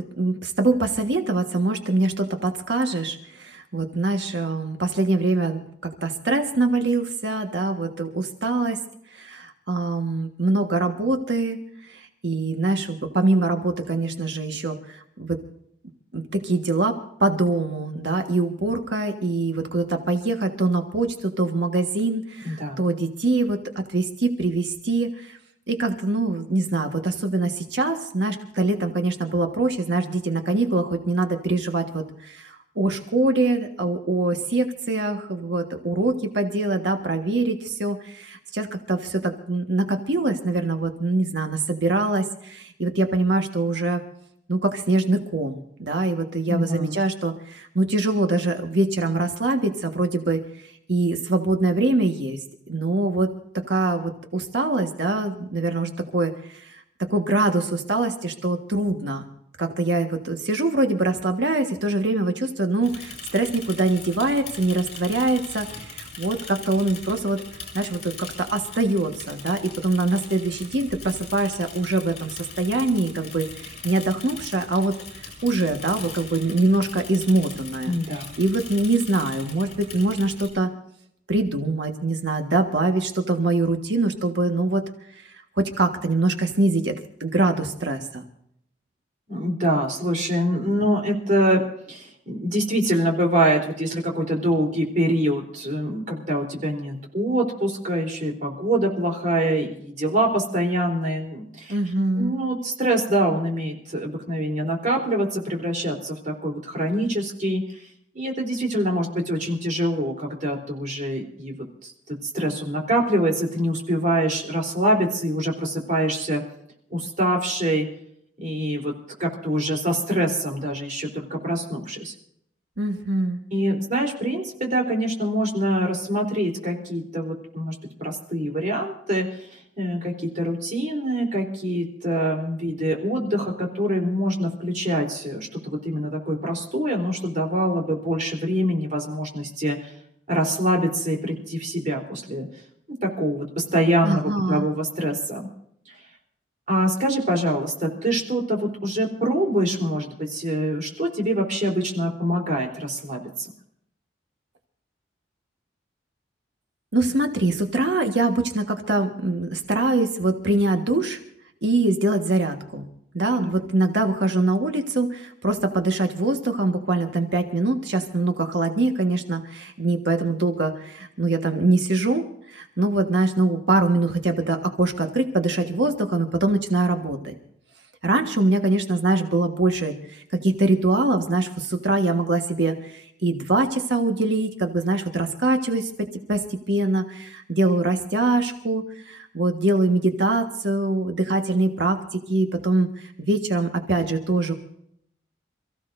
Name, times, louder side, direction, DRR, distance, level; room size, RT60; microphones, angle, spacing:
voice 1, 0.0-8.8 9.1-11.6 11.9-15.4 16.1-25.4 25.7-44.0 44.5-50.4 50.9-52.4 52.7-53.3 53.7-56.8 57.1-59.3 59.6-67.4 67.7-77.9 78.4-80.7 81.3-84.8 85.6-86.9 87.2-88.2 101.7-102.3 122.8-123.4 144.0-144.7 156.9-161.2 161.6-162.9 163.1-177.3 178.0-185.9 186.3-186.4 186.7-194.5, right 2 dB, 75° right, 4 dB, 1.6 m, -23 dB
voice 2, 22.4-22.8 46.5-47.0 77.8-78.3 89.3-101.8 102.2-107.6 108.1-111.6 111.8-116.4 116.9-117.9 118.4-118.9 119.2-122.1 123.5-129.3 129.8-139.9 140.3-142.5 143.0-145.5 145.9-146.0 146.7-153.5 163.4-163.5, right 1 dB, 45° right, 1 dB, 3.7 m, -25 dB
Bicycle / Mechanisms, 62.8-80.5, left 4 dB, 40° left, 7.5 m, -40 dB
28.0 x 15.5 x 2.6 m, 0.69 s
head